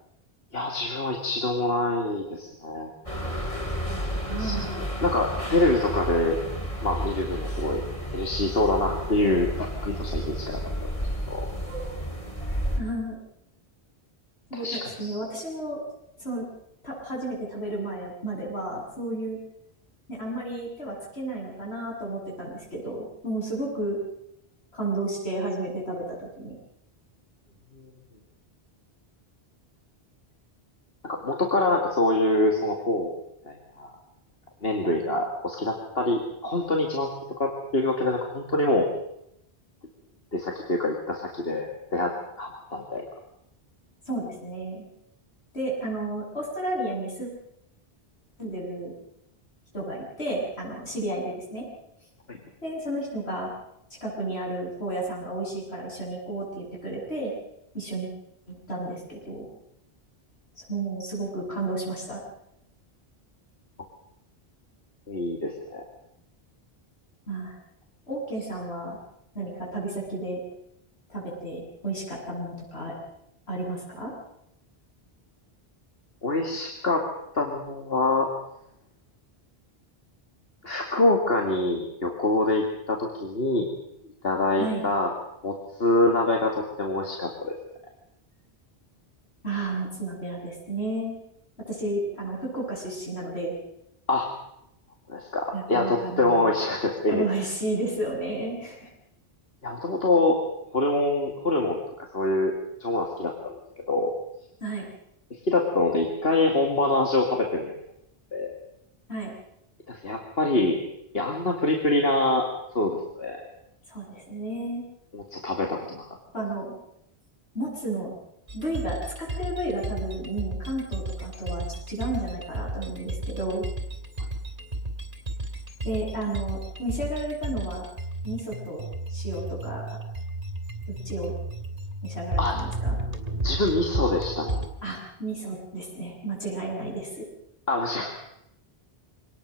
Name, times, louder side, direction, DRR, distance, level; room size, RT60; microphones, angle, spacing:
voice 1, 0.5-2.9 4.4-4.6 5.0-6.4 6.8-7.8 8.1-10.6 11.3-11.4 14.5-15.2 27.7-27.9 31.0-33.1 33.4-33.9 34.6-38.9 40.3-43.0 52.3-52.4 65.1-65.8 76.2-77.0 77.3-78.3 80.6-83.7 84.2-85.1 85.4-87.6 94.1-94.3 95.1-97.3 99.6-100.4 100.7-101.8 102.1-102.5 102.8-103.6 103.9-104.1 105.4-107.7 108.3-108.5 109.9-110.8 111.1-112.5 112.7-113.4 115.1-116.1 132.4-132.6 133.4-134.7 137.7-138.2, left 2 dB, 70° left, 2 dB, 2.6 m, -25 dB
sound 1, 3.1-12.8, equal, 30° left, 4.4 m, -31 dB
voice 2, 4.3-4.7 12.7-13.2 14.5-15.8 16.2-16.5 16.8-19.4 20.1-24.0 24.7-26.6 44.1-44.8 45.5-47.3 48.4-48.9 49.7-51.7 52.6-53.5 54.0-57.3 57.7-58.1 58.5-59.5 60.6-62.2 67.3-67.5 68.1-69.0 69.3-70.4 71.1-73.0 73.5-74.1 84.6-84.8 89.4-91.1 91.7-93.5 95.5-96.5 97.1-98.9 104.6-104.9 109.1-109.3 113.9-114.9 116.3-116.7 117.5-118.1 118.5-123.7 125.8-127.9 128.2-128.8 129.1-129.8 131.0-131.3 132.0-133.0 134.8-137.3, right 2 dB, 85° left, -2 dB, 8.5 m, -32 dB
sound 2, 118.5-134.7, right 1 dB, 55° right, 2.8 m, -33 dB
24.5 x 19.5 x 6.6 m, 0.77 s
omnidirectional pair, 1.1 m